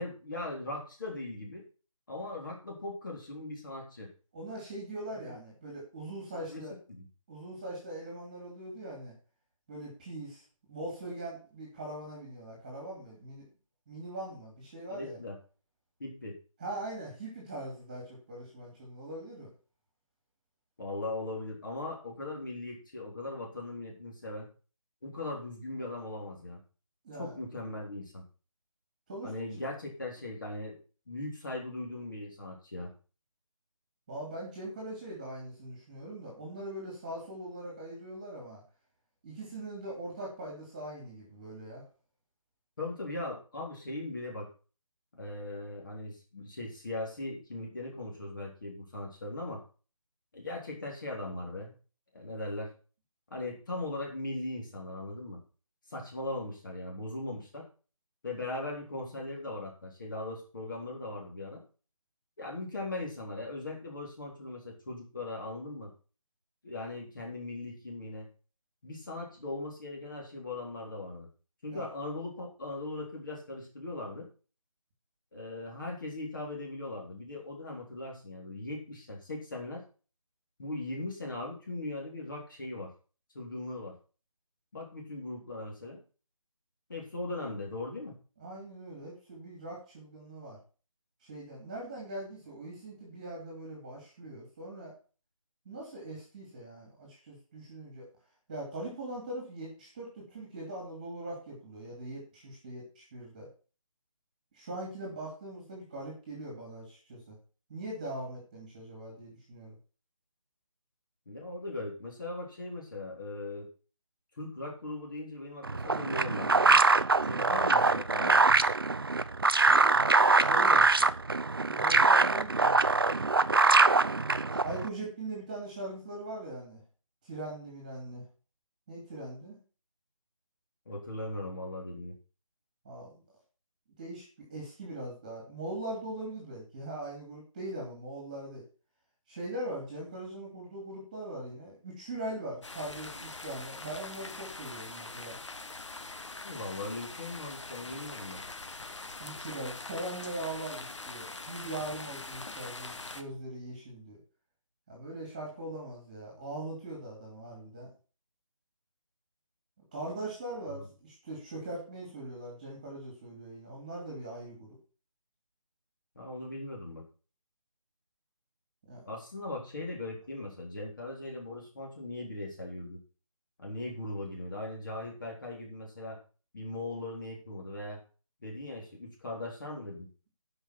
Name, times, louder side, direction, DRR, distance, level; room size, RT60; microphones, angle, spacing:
voice 1, 0.0-1.6 2.1-4.1 5.2-5.3 6.3-6.6 6.9-7.1 14.9-15.4 16.0-16.4 20.8-24.5 25.0-26.6 27.2-28.2 29.2-30.8 31.1-32.9 42.8-44.5 45.1-49.6 50.3-51.7 52.1-52.7 53.3-55.4 55.9-57.7 58.2-61.6 62.4-65.9 66.6-68.3 68.8-71.3 71.6-74.3 75.3-79.8 80.6-82.9 83.3-83.9 84.7-86.0 86.9-88.2 111.3-113.7 114.4-116.8 117.2-118.4 130.9-132.2 146.4-148.4 160.7-160.9 166.2-167.0 169.1-173.0 173.6-176.2 176.5-178.0 178.4-180.1, left 2 dB, 35° left, -1 dB, 3.8 m, -39 dB
voice 2, 4.3-6.7 7.3-9.1 9.7-10.4 10.7-13.4 13.9-15.2 16.6-19.5 27.0-27.3 29.1-29.3 34.1-38.6 39.2-41.8 71.7-71.9 88.4-90.6 91.2-94.9 95.6-98.1 98.5-103.5 104.5-107.4 107.7-109.8 120.4-121.1 121.7-122.7 124.6-126.8 127.2-128.2 128.9-129.6 132.8-133.1 134.0-138.6 139.3-145.4 149.2-154.2 154.9-157.9 159.9-164.8 168.9-169.1, right 1 dB, 15° right, -2 dB, 2.7 m, -41 dB
sound 1, 115.6-124.9, right 3 dB, 45° right, 0.5 m, -24 dB
Rain - shower, 142.6-153.2, left 3 dB, 60° left, 1.3 m, -43 dB
12.0 x 5.7 x 5.9 m, 0.36 s
figure-of-eight pair, 175°, 17 cm